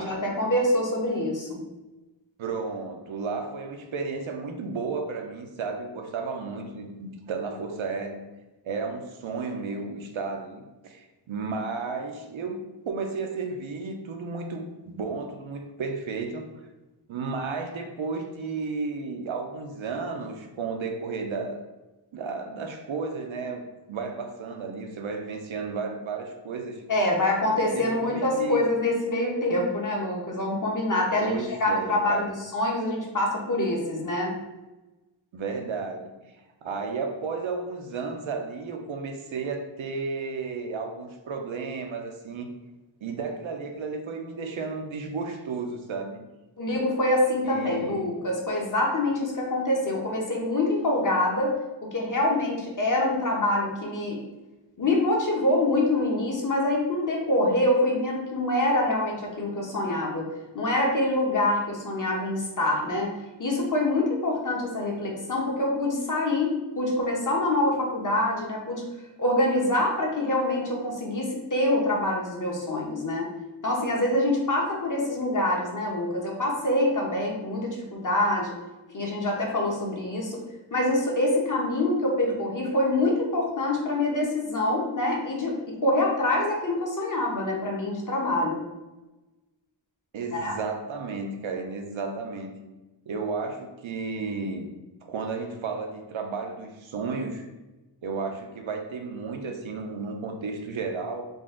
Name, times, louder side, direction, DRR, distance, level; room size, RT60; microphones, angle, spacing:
voice 1, 0.0-1.6 26.9-34.3 46.6-51.5 51.9-54.2 54.8-60.3 60.5-63.1 63.4-68.8 69.2-73.3 73.6-78.6 78.9-80.4 80.7-85.6 85.8-88.6 90.3-90.5, left 1 dB, 40° left, -2 dB, 0.9 m, -25 dB
voice 2, 2.4-8.2 8.6-12.6 12.9-16.5 17.1-21.6 22.1-26.8 27.7-28.6 31.2-32.4 35.3-36.1 36.6-42.5 43.0-46.2 47.4-48.1 90.1-92.5 93.1-94.6 95.0-97.5 98.0-101.3, right 4 dB, 75° right, 4 dB, 0.6 m, -33 dB
3.9 x 2.4 x 3.6 m, 1.1 s
wide cardioid pair, 90°, 47 cm